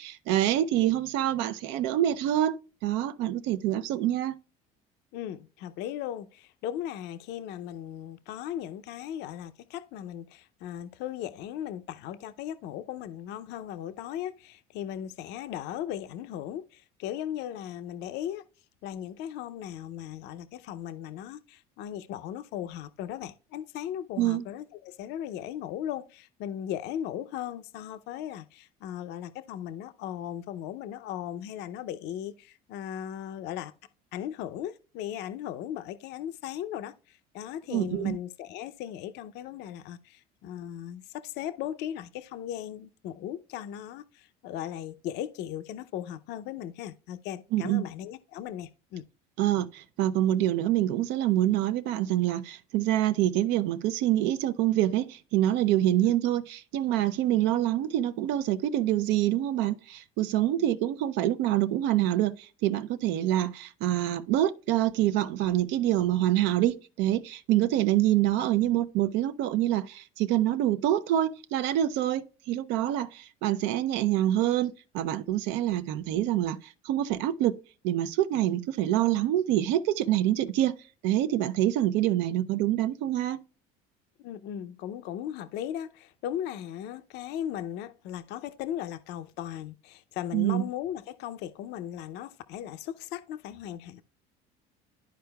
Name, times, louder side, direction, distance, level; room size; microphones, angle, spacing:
voice 1, 0.0-2.6 2.8-4.3 24.2-24.4 37.7-38.2 47.5-47.8 49.4-77.5 77.8-80.7 81.0-83.4 90.3-90.6, right 13 dB, 80° right, 0.6 m, -26 dB
voice 2, 5.1-18.4 18.8-33.7 34.1-49.0 56.0-56.1 60.6-60.7 84.2-94.0, left 10 dB, 70° left, 0.6 m, -37 dB
12.5 x 4.7 x 2.3 m
cardioid pair, 120°, 18 cm